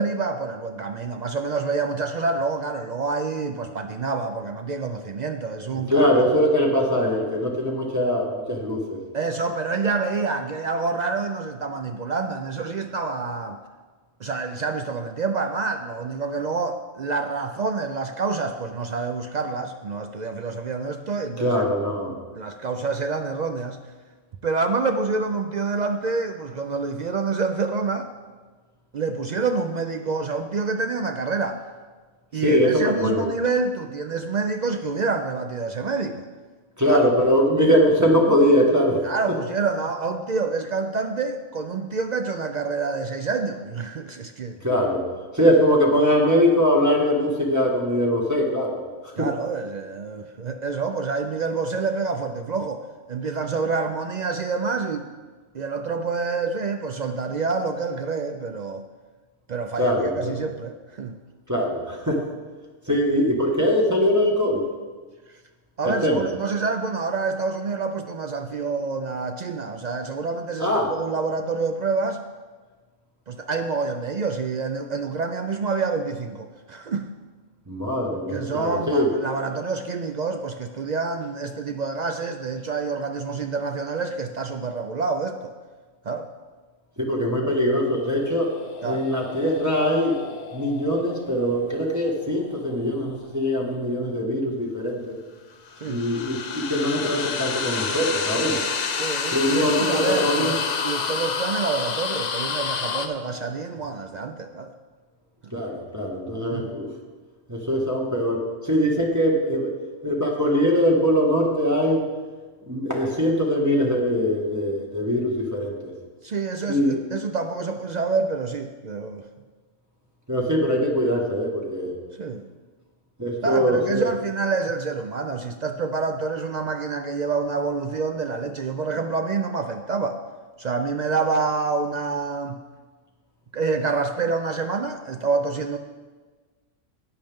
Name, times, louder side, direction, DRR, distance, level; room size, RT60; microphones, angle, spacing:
voice 1, 0.0-6.1 9.1-13.6 14.2-21.6 22.3-23.8 24.4-28.1 28.9-31.7 32.3-36.2 36.9-37.1 39.0-44.6 45.4-45.5 49.2-52.8 53.1-55.1 55.5-58.8 59.5-61.2 65.8-72.2 73.3-77.1 78.3-85.5 86.0-86.3 88.8-89.1 95.8-96.1 99.0-104.7 106.5-106.7 116.2-119.2 122.2-122.5 123.4-130.2 130.6-132.6 133.5-135.8, right 4 dB, 70° right, 6 dB, 0.4 m, -27 dB
voice 2, 5.9-9.0 21.4-22.1 32.4-33.3 36.8-39.0 44.6-45.1 45.3-48.8 49.0-49.3 59.8-60.4 61.5-62.2 62.9-64.6 65.8-66.3 70.6-70.9 77.7-79.1 87.0-88.5 88.8-95.2 95.9-98.6 99.3-100.6 105.5-106.9 107.5-112.0 112.7-115.9 116.7-117.0 120.3-121.9 123.2-124.1, equal, 15° right, -2 dB, 1.5 m, -22 dB
sound 1, 87.9-93.1 95.5-103.1, left 6 dB, 65° left, 1.1 m, -30 dB
13.0 x 8.9 x 3.6 m, 1.4 s
omnidirectional pair, 1.4 m